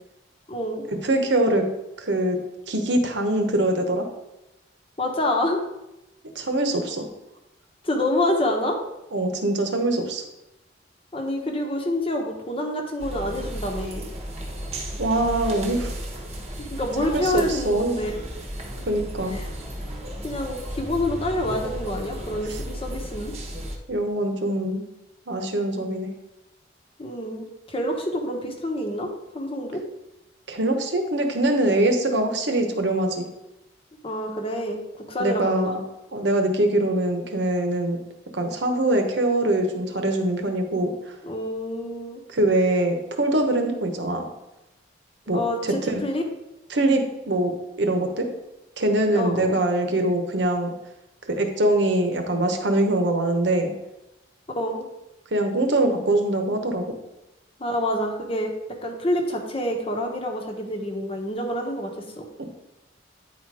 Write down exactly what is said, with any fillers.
어, 애플케어를 그 기기당 들어야 되더라? 맞아. 참을 수 없어. 진짜 너무하지 않아? 어, 진짜 참을 수 없어. 아니, 그리고 심지어 뭐 도난 같은 거는 안 해준다며. 와우, 그러니까 뭘 참을 수 케어해주는 없어. 건데. 그니까. 그냥 기본으로 딸려와야 되는 거 아니야? 그런 서비스는. 이런 건 좀 아쉬운 점이네. 음, 갤럭시도 그런 비슷한 게 있나? 삼성도? 갤럭시? 근데 걔네는 에이에스가 확실히 저렴하지. 아, 그래. 국산이라 그런가? 내가, 어, 내가 느끼기로는 걔네는 약간 사후에 케어를 좀 잘해주는 편이고, 음, 그 외에 폴더블 핸드폰 있잖아. 뭐, 어, Z Z, 플립? 플립, 뭐, 이런 것들? 어, 걔네는 내가 어, 알기로 그냥 그 액정이 약간 맛이 가는 경우가 많은데, 어. 그냥 공짜로 바꿔준다고 하더라고. 아, 맞아. 그게 약간 플립 자체의 결함이라고 자기들이 뭔가 인정을 하는 것 같았어.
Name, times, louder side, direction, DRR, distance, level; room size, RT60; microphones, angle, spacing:
voice 1, 0.5-0.8 5.0-5.6 7.8-8.8 11.1-14.0 16.6-18.2 19.3-19.5 20.2-23.3 27.0-29.8 34.0-35.7 41.2-42.2 45.3-46.2 49.1-49.5 54.5-54.8 57.6-58.5 58.8-61.9 62.2-62.3, left 1 dB, 30° left, 2 dB, 1.0 m, -27 dB
voice 2, 1.0-1.6 2.0-2.4 2.7-4.1 6.3-7.1 9.1-10.2 15.0-15.9 17.1-18.0 18.9-19.4 23.9-24.9 25.3-26.1 30.5-33.3 35.2-35.8 36.1-38.0 38.3-40.9 42.3-44.3 45.3-46.0 46.7-47.5 47.8-48.3 48.8-50.7 51.3-53.7 55.3-56.9 62.4-62.5, right 1 dB, 70° right, 5 dB, 1.0 m, -23 dB
sound 1, 13.0-23.8, equal, 35° right, 1.1 m, -34 dB
9.2 x 4.2 x 4.8 m, 0.94 s
head